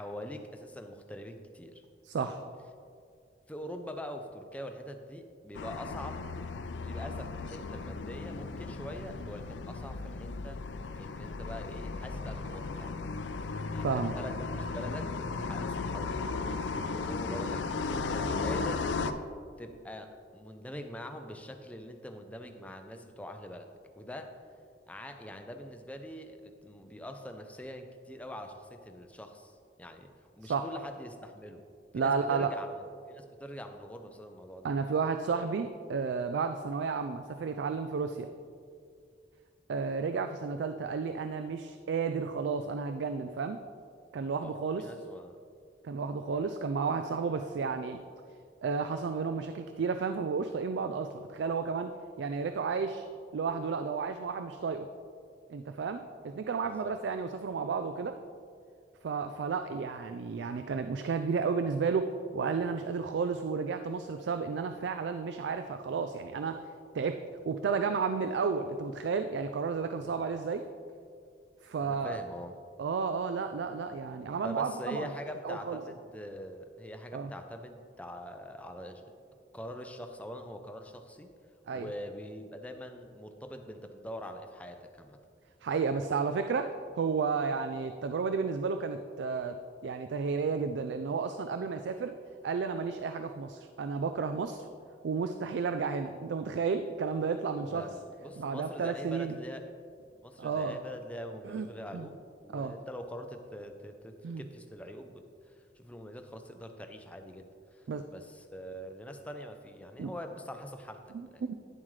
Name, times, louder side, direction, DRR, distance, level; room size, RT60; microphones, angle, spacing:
voice 1, 0.0-1.8 2.2-2.4 3.5-6.2 6.8-10.6 11.0-12.9 13.5-19.2 19.6-23.7 24.0-24.4 24.9-31.7 31.9-32.7 33.1-34.7 44.4-45.4 56.6-57.0 70.0-70.2 71.8-72.6 74.4-79.0 79.5-81.3 81.7-85.2 97.7-99.7 100.2-111.4, equal, 10° left, 5 dB, 0.5 m, -44 dB
voice 2, 2.0-2.4 13.8-14.2 30.4-30.7 31.9-32.5 34.6-38.3 39.7-43.6 44.1-44.9 45.8-48.0 48.6-53.1 53.3-54.9 55.5-58.2 59.0-66.6 66.9-70.7 71.6-72.2 72.8-75.1 75.4-75.8 77.1-77.3 81.7-81.9 85.6-89.6 89.8-92.2 92.4-94.7 95.0-97.9 98.4-99.4 100.4-100.8 101.4-101.7 101.9-102.1 102.5-102.7 104.2-104.4 107.9-108.1 110.0-110.1 111.4-111.5, right 5 dB, 75° right, 8 dB, 0.3 m, -32 dB
sound 1, 5.5-19.1, left 4 dB, 80° left, 0.4 m, -36 dB
10.0 x 7.3 x 3.2 m, 2.2 s
head